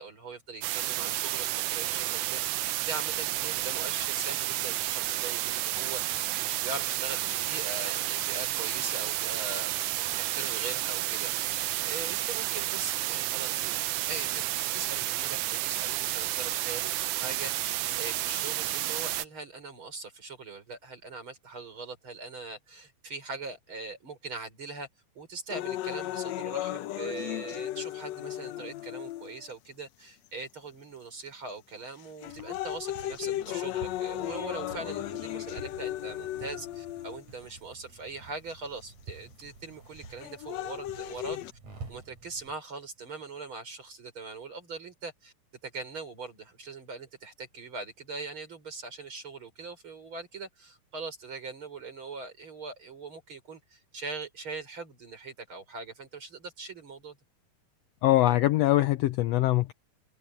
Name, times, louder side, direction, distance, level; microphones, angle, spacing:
voice 1, 0.0-9.9 10.2-14.4 14.7-17.7 18.0-24.9 25.2-41.4 41.9-45.3 45.6-57.2, right 3 dB, 40° right, 5.8 m, -41 dB
sound 1, 0.6-19.3, right 15 dB, 90° right, 1.4 m, -31 dB
sound 2, 25.5-29.5 30.3-30.4 31.2-31.5 32.0-37.5 38.5-38.6 40.0-41.5, left 14 dB, 70° left, 1.8 m, -35 dB
Footsteps Studio Walking, 32.3-42.6, right 3 dB, 60° right, 7.1 m, -49 dB
voice 2, 58.0-59.7, left 15 dB, 85° left, 1.4 m, -23 dB
omnidirectional pair, 3.7 m